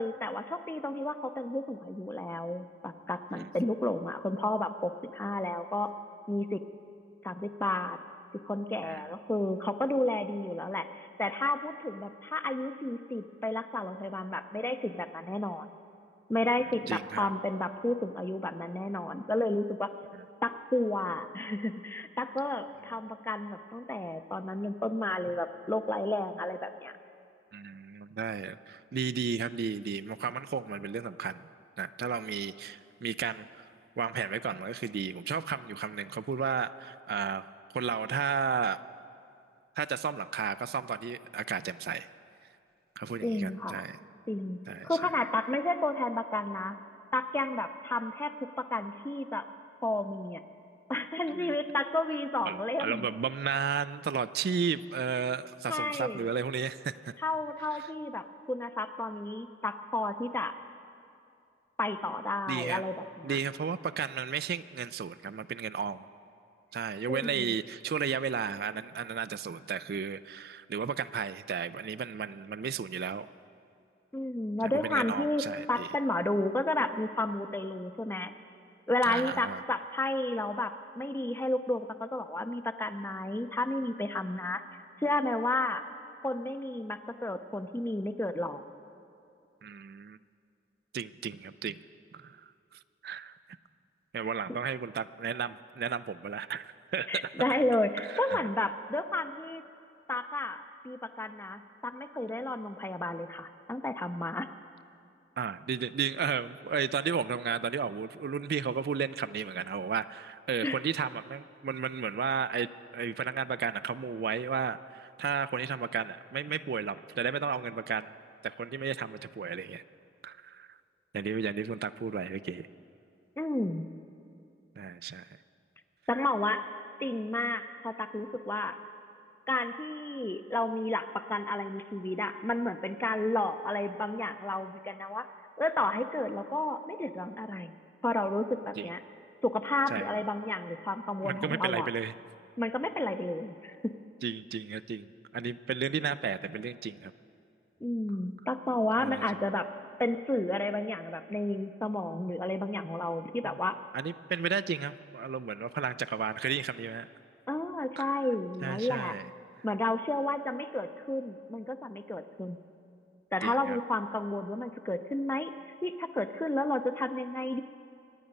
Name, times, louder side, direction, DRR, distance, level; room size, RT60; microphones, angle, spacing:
voice 1, 0.0-5.9 6.3-6.6 7.2-8.0 8.5-15.7 16.3-19.9 20.4-26.9 43.2-43.8 44.3-46.8 47.1-49.5 49.8-50.4 50.9-53.1 55.7-56.3 57.2-60.5 61.8-63.4 67.1-67.5 74.1-78.3 78.9-84.6 85.0-85.8 86.2-88.6 94.5-94.6 97.1-99.6 100.1-104.5 110.6-110.8 123.4-123.9 126.1-126.7 127.0-128.8 129.5-135.3 135.6-137.7 138.0-139.0 139.4-141.9 142.6-143.9 147.8-149.7 150.0-153.8 157.5-159.1 159.6-162.6 163.3-165.5 165.8-167.6, left 2 dB, 15° left, 10 dB, 0.4 m, -32 dB
voice 2, 8.8-9.1 16.9-17.3 20.1-20.2 27.5-31.5 31.8-33.6 34.0-37.5 37.7-38.8 39.8-42.1 43.0-44.0 44.7-45.1 51.3-51.6 52.4-57.1 57.7-57.9 62.5-62.8 63.2-66.0 66.7-73.3 74.6-75.9 79.0-79.6 89.6-90.2 90.9-91.8 92.1-93.4 94.1-97.1 98.0-98.4 105.4-112.7 112.9-118.1 118.4-119.8 120.2-120.8 121.1-122.7 124.8-125.3 138.8-138.9 139.9-140.2 141.2-142.1 144.2-147.1 149.0-149.4 153.4-153.6 153.9-157.1 158.0-158.1 158.6-159.3 163.4-163.8, right 6 dB, 55° right, 15 dB, 0.3 m, -33 dB
24.0 x 9.7 x 5.3 m, 2.5 s
head